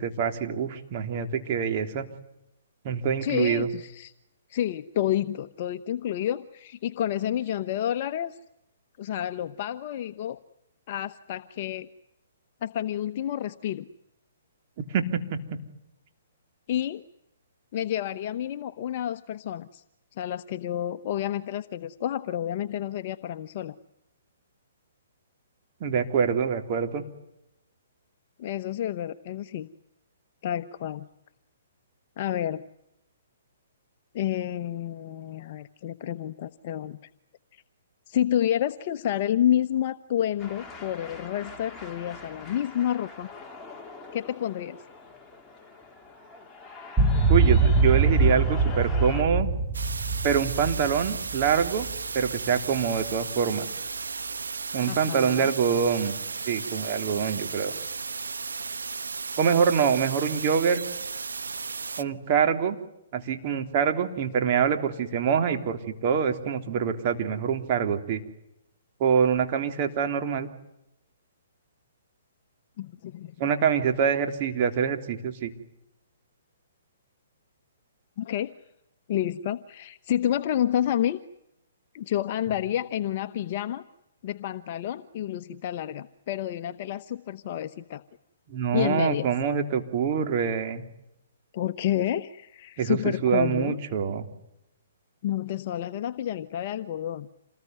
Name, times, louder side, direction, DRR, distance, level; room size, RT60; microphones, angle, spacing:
voice 1, 0.0-2.1 2.8-3.7 14.9-15.6 25.8-27.0 47.3-49.5 50.2-51.9 52.1-53.7 54.7-56.1 56.5-57.7 59.4-60.8 62.0-62.8 63.1-68.2 69.0-70.5 73.4-75.5 88.5-90.8 92.8-94.3, right 7 dB, 40° right, 6 dB, 3.4 m, -25 dB
voice 2, 3.2-4.1 4.5-8.4 9.0-10.4 10.9-11.9 12.6-13.9 16.7-17.0 17.7-19.8 20.2-23.7 28.4-29.7 30.4-31.1 32.2-32.6 34.1-37.1 37.5-37.6 38.1-43.3 44.1-44.8 54.9-55.5 72.8-73.3 78.2-78.5 79.1-81.2 81.9-83.8 84.2-88.0 88.7-89.3 91.5-93.8 95.2-97.3, left 11 dB, 45° left, 9 dB, 1.0 m, -29 dB
sound 1, 40.4-49.2, left 4 dB, 10° left, 3.4 m, -43 dB
sound 2, 47.0-52.3, right 3 dB, 5° right, 2.4 m, -23 dB
sound 3, 49.7-62.0, right 4 dB, 85° right, 1.3 m, -35 dB
28.5 x 20.0 x 9.5 m, 0.84 s
hypercardioid pair, 140°, 0 cm